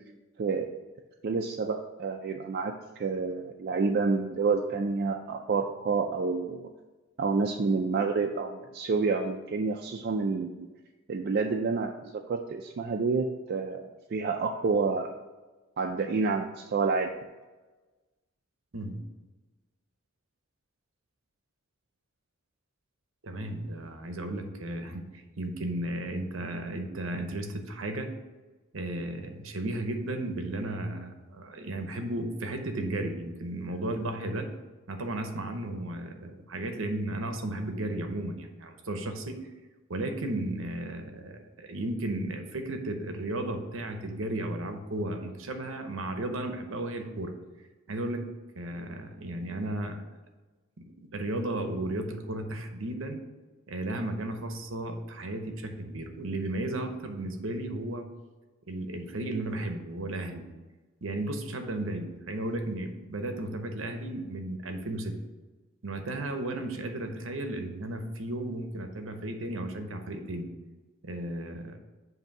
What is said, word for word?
في خلال السبق آه، هيبقى معاك آه، لعيبة من دول تانية أفارقة أو أو ناس من المغرب أو من أثيوبيا أو من كينيا، خصوصا إن البلاد اللي أنا ذكرت اسمها ديت آه، فيها أقوى عدائين على مستوى العالم. مم. تمام. ده عايز اقول لك آه، يمكن آه، انت انت انترستد في حاجه آه، شبيهه جدا باللي انا آه، يعني بحبه في حته الجري. يمكن موضوع الضاحيه ده انا طبعا اسمع عنه آه، حاجات، لان انا اصلا بحب الجري عموما يعني على المستوى الشخصي. ولكن آه، يمكن فكره الرياضه بتاعه الجري او العاب القوه متشابهه مع رياضه انا بحبها وهي الكوره. عايز اقول لك آه، يعني انا الرياضة ورياضة الكرة تحديدا آه، لها مكانة خاصة في حياتي بشكل كبير. واللي بيميزها أكتر بالنسبة لي هو ال- الفريق اللي أنا بحبه هو الأهلي. يعني بص، مش هبدأ من بعيد، خليني أقول لك إني بدأت متابعة الأهلي من ألفين وستة. من وقتها وأنا مش قادر أتخيل إن أنا في يوم ممكن أتابع فريق تاني أو أشجع فريق تاني. آه،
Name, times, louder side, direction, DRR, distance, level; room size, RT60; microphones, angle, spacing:
voice 1, 1.2-6.7 7.2-10.7 11.1-15.1 15.8-17.1, right 4 dB, 50° right, 3 dB, 0.4 m, -29 dB
voice 2, 23.2-28.1 28.7-34.5 34.9-39.4 39.9-47.3 47.9-48.3 48.5-50.0 51.0-53.2 53.7-58.1 58.7-60.4 61.0-65.1 65.8-70.5 71.0-71.8, right 1 dB, 75° right, 6 dB, 0.8 m, -34 dB
7.9 x 2.7 x 5.8 m, 1.2 s
head